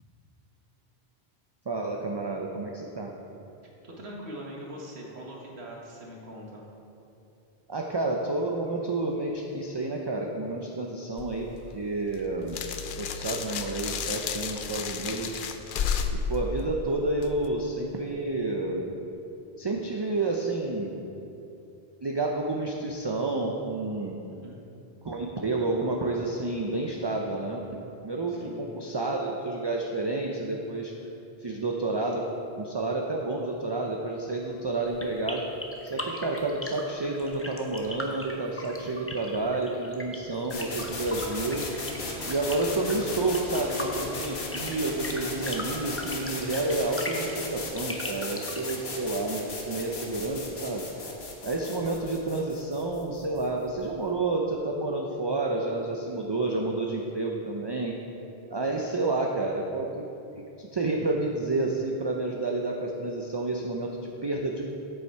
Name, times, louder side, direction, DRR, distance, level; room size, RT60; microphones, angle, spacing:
voice 1, 1.7-3.1 7.7-11.5 11.7-12.6 13.0-15.4 16.1-19.0 19.6-21.0 22.0-24.2 25.0-27.6 28.0-30.9 31.4-32.2 32.6-35.4 35.8-41.6 42.3-50.8 51.4-57.9 58.5-60.0 60.6-64.6, right 2 dB, 30° right, 0 dB, 0.5 m, -30 dB
voice 2, 3.8-6.6 24.2-24.6 28.3-28.6, right 1 dB, 85° right, -2 dB, 1.7 m, -42 dB
sound 1, 11.2-17.5, left 6 dB, 60° left, 0.7 m, -33 dB
sound 2, 34.9-48.8, left 1 dB, 15° left, 0.7 m, -39 dB
sound 3, 40.5-54.2, left 2 dB, 85° left, 1.4 m, -37 dB
8.4 x 7.9 x 4.6 m, 2.8 s
omnidirectional pair, 1.1 m